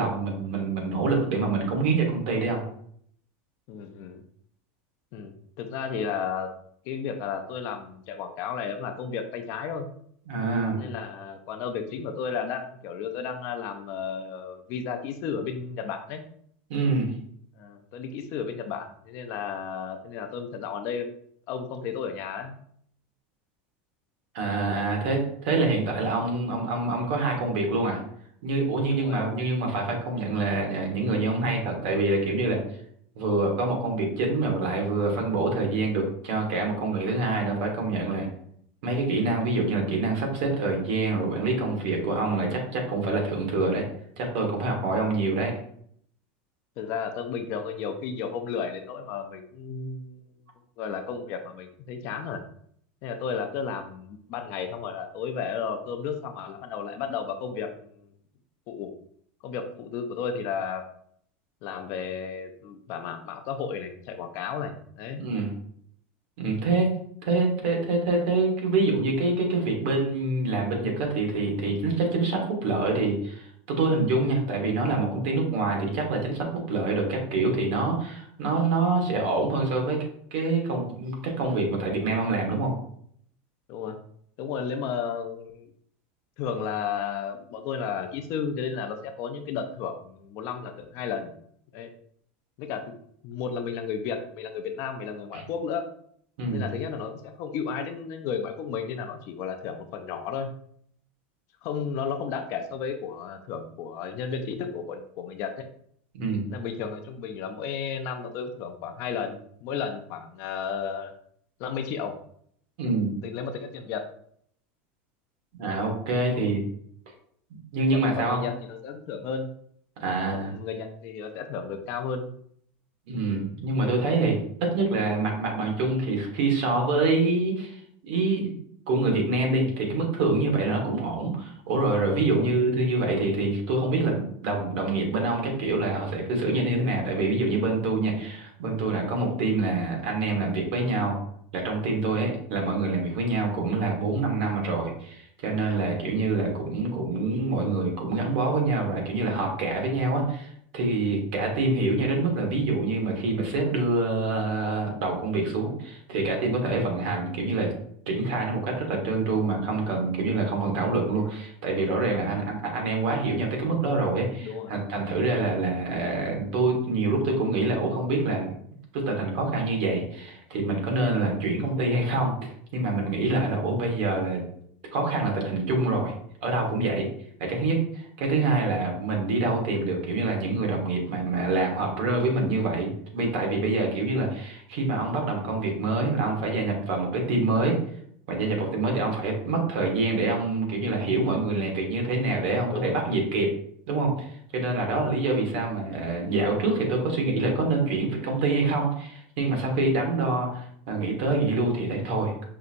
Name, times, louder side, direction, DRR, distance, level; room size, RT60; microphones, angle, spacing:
voice 1, 0.0-2.6 10.3-10.8 16.7-17.1 24.3-28.0 28.4-32.6 33.1-38.3 38.8-43.8 44.2-45.5 65.2-65.5 66.4-66.9 67.2-80.1 80.3-82.7 95.3-95.4 96.4-96.6 106.1-106.4 112.8-113.2 115.5-116.6 117.7-118.4 120.0-120.5 123.1-127.8 128.0-128.5 128.9-141.2 141.5-157.7 158.1-168.5 168.9-174.4 174.9-176.1 176.4-177.1 177.4-187.8 188.3-193.5 193.9-202.5, right 3 dB, 60° right, 1 dB, 1.4 m, -26 dB
voice 2, 3.7-4.2 5.1-5.3 5.6-6.5 6.9-9.9 10.7-16.2 17.6-21.1 21.5-22.6 28.9-29.2 44.6-44.7 46.8-50.3 50.8-52.4 53.0-58.0 58.7-58.9 59.4-60.8 61.6-65.2 83.7-84.0 84.4-85.7 86.4-91.3 91.7-91.9 92.6-92.8 93.2-95.8 96.5-100.5 101.6-105.6 106.5-111.1 111.6-112.1 113.2-114.0 116.3-116.6 117.9-119.5 120.3-122.3 132.3-132.5 142.2-142.3 150.9-151.1 156.8-156.9 162.3-162.5 164.4-164.7 192.7-193.0 195.0-195.2, left 6 dB, 45° left, 6 dB, 0.5 m, -33 dB
5.4 x 2.8 x 2.5 m, 0.64 s
supercardioid pair, 160°, 6 cm